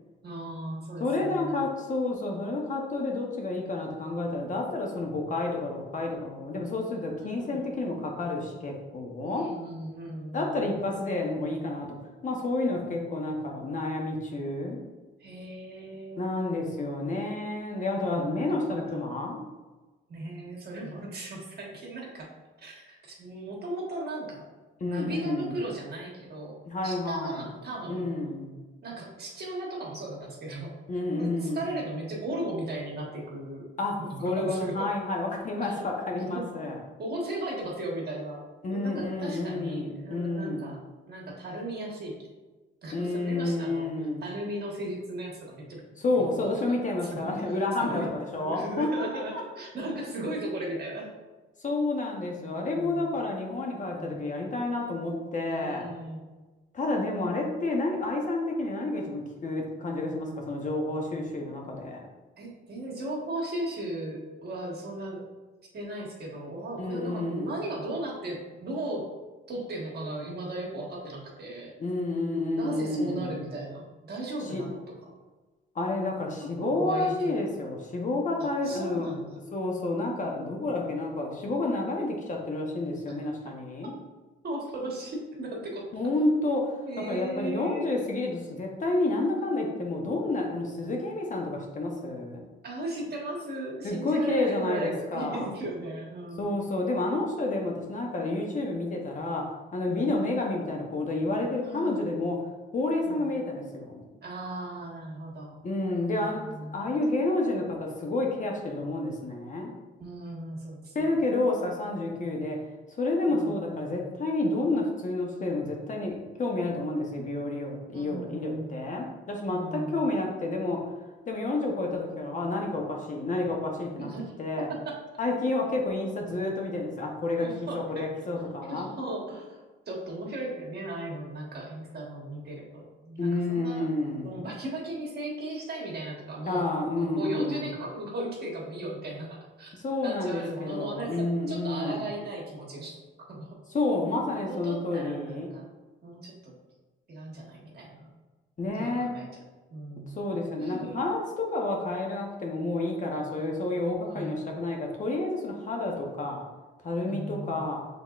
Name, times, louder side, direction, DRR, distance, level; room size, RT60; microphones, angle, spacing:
voice 1, 0.2-1.6 7.2-7.6 9.2-10.8 15.2-16.3 18.1-19.1 20.1-22.3 22.6-24.4 24.8-26.6 26.8-28.1 28.8-30.7 31.1-34.9 35.5-35.8 36.2-36.4 37.0-38.4 38.7-40.8 41.0-42.2 42.8-45.8 46.3-46.8 47.1-47.3 47.8-48.1 48.4-51.1 52.6-53.1 53.9-54.3 55.5-56.2 62.4-65.3 65.7-69.1 69.5-71.7 72.5-74.8 76.4-77.3 78.4-79.4 84.4-85.8 86.8-87.9 92.6-96.6 99.9-100.4 101.6-102.1 103.0-103.3 104.2-105.6 105.9-106.9 110.0-111.1 113.3-113.5 117.9-118.8 119.4-120.0 124.0-124.8 127.4-128.1 128.7-133.9 134.2-136.6 136.9-139.7 140.0-143.0 143.3-143.6 144.5-145.6 146.0-146.5 147.1-148.1 148.7-149.3 149.7-150.2 150.6-151.0 153.9-154.4 157.1-157.6, right 1 dB, 55° right, -2 dB, 1.5 m, -37 dB
voice 2, 1.0-9.5 10.3-14.8 16.2-19.4 24.8-25.6 26.7-27.5 27.9-28.6 30.9-31.6 33.8-36.8 38.6-40.7 42.9-44.2 46.0-49.4 51.6-55.9 56.7-62.0 66.8-67.5 71.8-73.3 74.5-74.6 75.7-79.1 79.5-83.9 85.9-92.4 93.8-95.5 96.4-102.4 102.7-104.0 105.6-106.4 106.7-109.7 110.9-112.6 113.0-120.9 121.3-124.1 124.4-124.7 125.2-128.9 133.2-134.4 136.5-137.7 139.7-142.0 143.7-145.5 148.6-149.1 150.1-156.4 156.8-157.9, left 2 dB, 40° left, 1 dB, 0.9 m, -30 dB
5.6 x 3.8 x 2.5 m, 1.2 s
cardioid pair, 90°, 20 cm